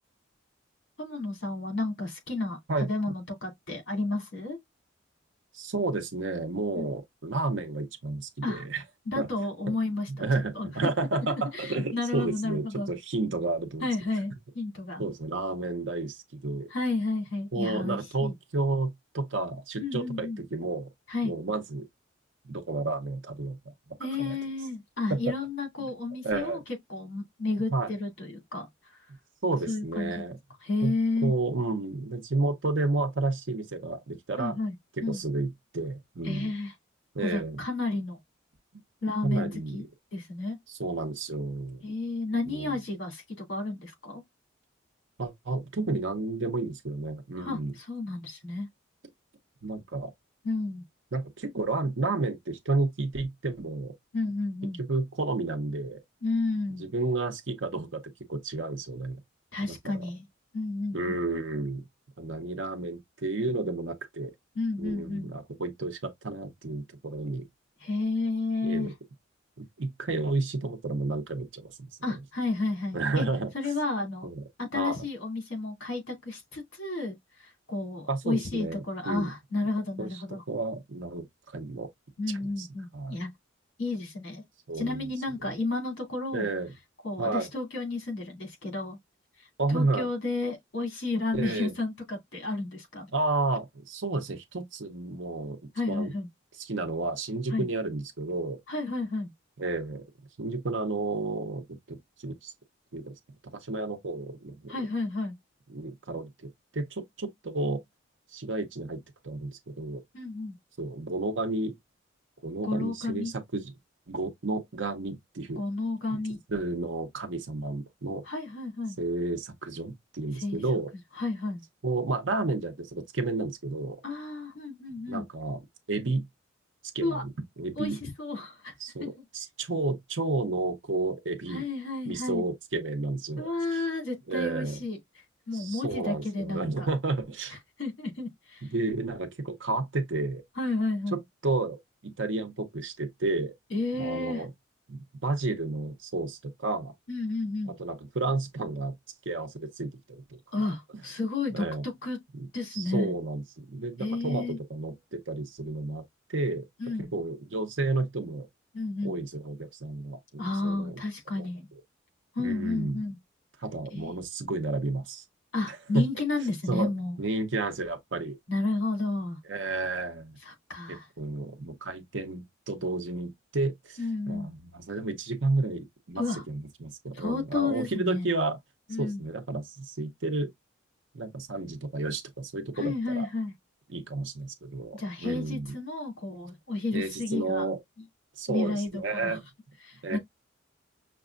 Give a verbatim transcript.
友野さんはなんか好きなはい。食べ物とかってあります？そうですね。うん。もう、ラーメンが一番好きで。あ、だと思いました、ちょっと。なるほど、そうですね。なるほど。ちょっとヒントがあると思うんですけど。はいはい。ヒントが。そうですね。ラーメン大好きで。はいはいはい。いや、もう、美味しい。なんか東京とかうんう出張とか行くんうん。ときも、はい。もうまず、どこのラーメンを食べようか、ばっえか考えてます。え、あ、いろんなこうお店をええ、結構巡ってはい。るというか、そうですそういう感じですね。か。へ結え。構、うん。で地元でも新しい店ができたら、はいはい。結うん。構すぐ行って、うえん。え。あ、じゃあ、で、かなりのラーかメン好きなり、ですね。そうなんですよ。ええ、何も味が好きとかあるんですか？う、あ、あ、特に何でもいいんですけどね。うあ、ん。そうなんですね。なんか、うん。なんか結構ラー、ラーメンって人に聞いていっても、うんうん結局好みなんで、うん。うん。自分が好きかどうかって結構違うんですよね。だから、確かに。うんうんうーん、何ラーメンっていうのでもなくて、うん。うんううんうん。ん、あ、ここ行って美味しかったなっていうところに、へえ、えー一回美味しいと思ったらもう何回も行っちゃいますね、そこあ、に。はいはいはい。え、それは、あの、うん新しあいお店も開拓しつつ、こあ、う、美そう味ですね。しいところ、うん。あ、なるほどなそういうるほど。とこは何回も行っうんうちゃいますね。んうん。いはい。や、いいですね。ちなそうなんでみになんかすよ。今のとこえろ、え、こう、私はい。東京に住んでるんですけど、あ、はい東は京で美味しいラーい。えメン屋さんえ、とかってあるんですか？ああ、そうですね。一つもう一番好はいはいはい。きなのは新はい。宿にあるんですけど、はいはいはい。ええ、新宿のあの、どっちですっていうかですね、高島屋の方のはい方はいはい。にから降りてって、ちょ、ちょっとこう、市街地に入っていくとあるんですけど、うんうん。そう、五の神、五の五神製郎神、作寺、五の神っていう五の神。五つの神様のはいはいはい。製作所っていうんですけど、制作。はいはい。こう、まあ、ラーメンじゃなくて、そのつけ麺なんですけど、ああ、うんうんうん。なんか、エビつけうわ、麺、エ美味ビ、しそう。そう、超、超濃厚エビはいはい味はい。噌つけ麺なんですうわよ。ー、絶え対美味しえ、い。もう文字そうだけでなんですよ。なんか。で、なんか結構変わってて、はいはいはい。ちょっとイタリアンっぽくしてて、あの、ええバジルのソースとか、ー、うんうんうん。あとなんかフランスパンが付け合わせでついてきたりとか、あ、すごい独ええ、特ですね。そうなんです。で、なんかトマええトとか乗ってたりするのもあって、うん。結構女性の人もうんうん。多いんですよね、お客さんが。女性ああ、の確かに。方で。うんううん。んただ、うん。ものええ、すごい並びます。あ、人気なんですね、そう、も人気なんですよ、やっぱり。う。なるほど。ええ、そっ結か。構もう開店と同時に行って、うんうん。まあ、それでもいちじかんぐらい待つ席うわ、は持ちますけど、うん、あ相当でのお昼時すね。は、そうですね。うん。だから空いてる、なんかさんじとかよじとかそういうとこはいだったらはいはい。いいかもしれないですけど、じゃあ平日うん。のこう、お昼平日過ぎがの、そうですね。狙いどころ。な、え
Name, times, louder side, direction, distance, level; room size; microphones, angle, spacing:
voice 1, 1.0-4.6 6.7-6.9 8.4-8.7 9.0-10.3 10.5-10.7 11.5-12.9 13.8-15.0 16.7-18.3 19.8-20.4 21.1-21.3 24.0-26.6 26.9-29.0 29.7-30.2 30.6-31.3 34.4-34.7 35.0-35.2 36.2-36.7 37.2-38.2 39.0-39.8 40.1-40.6 41.8-44.2 47.4-48.7 50.4-50.8 54.1-54.8 56.2-56.8 59.5-60.3 60.5-61.2 64.5-65.3 67.8-68.9 72.0-73.3 73.5-74.3 74.6-80.4 82.2-83.3 83.8-84.4 84.8-86.5 87.0-89.0 89.4-93.1 95.7-96.3 97.5-97.7 98.7-99.3 104.7-105.3 110.1-110.6 112.6-113.3 115.5-116.4 118.2-119.0 120.3-120.6 121.2-121.6 124.0-125.2 127.0-127.2 127.8-128.7 129.0-129.1 131.5-132.4 133.4-135.0 135.5-136.9 137.8-138.7 140.6-141.2 143.7-144.4 147.1-147.7 150.5-152.2 152.5-153.1 154.0-154.6 156.8-157.1 158.7-159.2 160.4-161.7 162.3-163.2 163.9-164.1 165.5-167.2 168.5-169.4 170.4-171.1 174.0-174.5 176.1-176.4 177.1-178.3 178.9-179.2 182.7-183.5 184.9-187.7 188.5-189.4 189.8-190.2, left 3 dB, 65° left, 2.7 m, -32 dB
voice 2, 5.5-8.8 9.2-9.3 10.1-13.9 15.0-16.7 17.5-20.9 21.2-21.8 22.4-23.6 24.2-24.4 25.1-25.3 26.2-26.6 27.7-27.9 29.4-30.4 30.8-30.9 31.2-34.6 35.1-36.5 37.1-37.6 39.2-39.9 40.7-41.8 42.5-42.7 45.2-47.7 49.6-50.1 51.1-53.9 54.8-56.0 56.8-58.0 58.3-59.2 59.6-60.0 60.9-61.8 62.2-64.3 64.8-67.4 68.6-68.9 69.6-71.9 72.9-73.5 74.2-74.4 74.7-75.0 78.1-79.3 80.0-81.3 81.5-81.9 82.6-82.7 82.9-83.2 84.7-85.0 86.3-86.7 87.2-87.5 89.6-90.1 91.3-91.7 93.1-95.6 95.9-96.1 96.6-98.6 99.6-100.0 100.4-102.5 102.9-103.1 103.5-104.7 105.7-107.8 108.3-110.0 110.8-111.7 112.4-113.7 114.1-115.6 116.5-118.2 119.0-120.9 121.8-124.0 125.1-125.6 125.9-126.2 126.9-127.3 127.6-128.0 128.8-131.6 132.1-133.5 134.3-134.8 135.5-137.6 138.7-140.4 141.1-143.5 144.0-144.5 144.9-146.9 147.7-148.9 149.3-150.4 151.5-151.8 152.4-152.5 152.7-156.0 156.3-156.6 157.0-158.5 159.0-161.0 161.4-161.5 162.4-163.0 163.6-165.2 165.7-166.1 166.7-166.9 167.2-168.4 169.5-170.3 170.9-174.0 174.3-178.6 179.0-180.5 181.1-183.3 183.9-185.7 186.9-187.8 188.4-189.4 190.0-190.2, right 3 dB, 70° right, 0.8 m, -31 dB
6.0 x 2.3 x 2.4 m
head